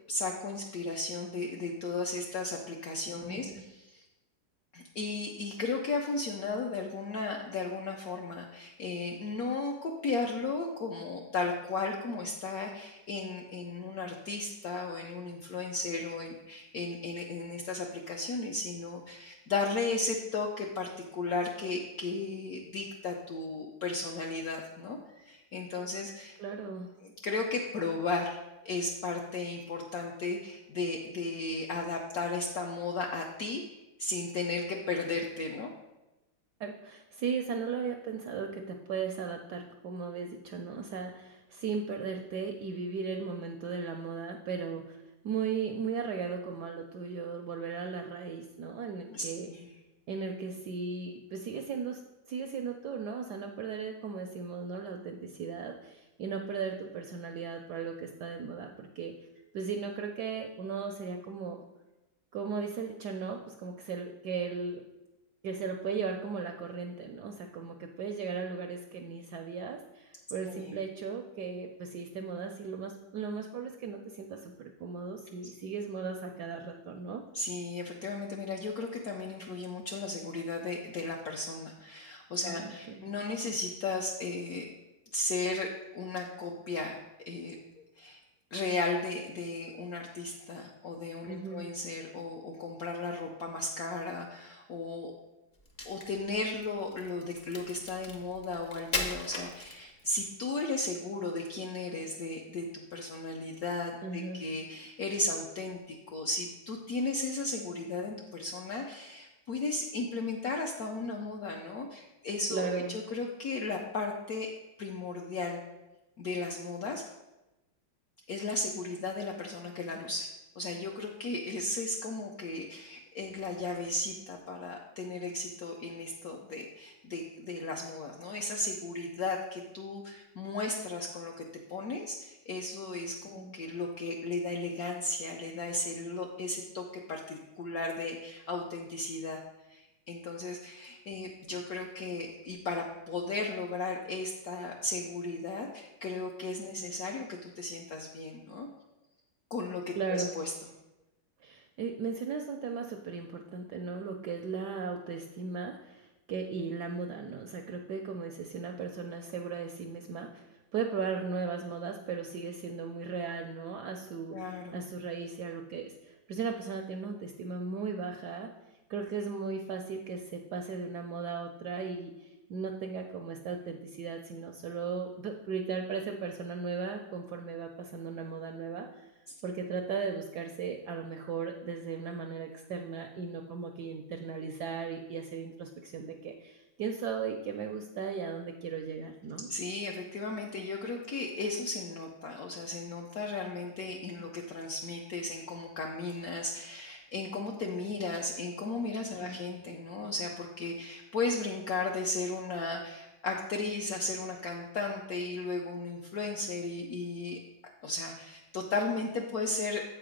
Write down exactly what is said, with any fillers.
saco inspiración de, de todas estas aplicaciones y, y creo que ha funcionado de alguna, de alguna forma. Eh, no copiarlo como tal cual como está en, en un artista o en un influencer o en, en- en- en estas aplicaciones, sino darle ese toque particular que, que dicta tu personalidad, ¿no? Entonces, Claro. creo que probar es parte importante de, de adaptar esta moda a ti sin tener que perderte, ¿no? Claro. Sí, o sea, no lo había pensado que te puedes adaptar, como habías dicho, ¿no? O sea, sin perderte y vivir el momento de la moda, pero muy, muy arraigado como a lo tuyo, volver a la raíz, ¿no? En el que, Sí, en el que sí, pues sigue siendo, sigue siendo tú, ¿no? O sea, no perder, como decimos, ¿no? La autenticidad y no perder tu personalidad por algo que está de moda, porque, pues sí, no creo que uno sería como como dice el dicho, ¿no? Pues como que se que el que se lo puede llevar como la corriente, ¿no? O sea, como que puedes llegar a lugares que ni sabías por el simple sí, hecho que, pues, seguiste modas y lo más lo más probable es que no te sientas súper cómodo si sigues modas a cada rato, ¿no? sí, efectivamente. Mira, yo creo que también influye mucho la seguridad de, de la persona. O sea, Ay, sí. no necesitas eh, ser una copia eh, real de, de un artista o de un Ujú. influencer o, o comprar la ropa más cara o, o tener lo, lo de, lo que está de moda o al día. O sea, si tú eres seguro de quién eres, de, de tu personalidad, de Ajá. que eres auténtico, si tú tienes esa seguridad en tu persona, puedes implementar hasta una moda, ¿no? Eso, yo Claro. creo que la parte primordial de las modas es la seguridad de la persona que la luce. O sea, yo creo que ese es como que es la llavecita para tener éxito en esto de, de, de las modas, ¿no? Esa seguridad que tú muestras con lo que te pones, eso es como que lo que le da elegancia, le da ese, lo- ese toque particular de autenticidad. Entonces, eh, yo creo que, y para poder lograr esta seguridad, creo que es necesario que tú te sientas bien, ¿no? Con lo que tú has Claro. puesto. Eh, mencionas un tema súper importante, ¿no? Lo que es la autoestima que, y la moda, ¿no? O sea, creo que como dices, si una persona es segura de sí misma, puede probar nuevas modas, pero sigue siendo muy real, ¿no? A su, Claro, a su raíz y a lo que es. Pero si una persona tiene una autoestima muy baja, creo que es muy fácil que se pase de una moda a otra y no tenga como esta autenticidad, sino solo literal parece persona nueva conforme va pasando una moda nueva porque trata de buscarse a lo mejor desde una manera externa y no como que internalizar y, y hacer introspección de que quién soy, qué me gusta y a dónde quiero llegar, ¿no? sí, efectivamente, yo creo que eso se nota, o sea, se nota realmente en lo que transmites, en cómo caminas, en cómo te miras, en cómo miras a la gente, ¿no? O sea, porque puedes brincar de ser una actriz a ser una cantante y luego un influencer y, y, o sea, totalmente puede ser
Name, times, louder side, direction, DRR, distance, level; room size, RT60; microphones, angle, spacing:
voice 1, 0.1-4.0 4.7-26.4 27.0-35.7 49.1-49.7 70.5-70.7 75.4-75.5 77.3-84.7 85.1-85.7 85.9-87.0 87.3-87.6 88.0-88.2 88.5-95.1 95.8-114.5 114.8-115.6 116.2-117.0 118.3-120.3 120.6-139.4 139.7-148.7 149.5-150.5 164.3-164.8 189.5-207.4 207.8-209.8, left 3 dB, 75° left, 1 dB, 0.8 m, -35 dB
voice 2, 3.2-3.6 25.7-25.9 26.4-26.9 36.6-49.5 50.1-59.1 59.5-61.6 62.3-64.9 65.4-77.2 82.4-82.6 82.9-83.0 91.3-91.7 104.0-104.4 112.5-113.0 133.3-133.5 146.8-146.9 150.0-150.3 151.4-168.5 168.9-179.1 179.4-189.5 199.2-199.4, right 5 dB, 75° right, 4 dB, 0.9 m, -37 dB
Crack, 95.6-100.2, left 2 dB, 45° left, 0.6 m, -38 dB
7.8 x 4.8 x 5.0 m, 1.0 s
omnidirectional pair, 2.3 m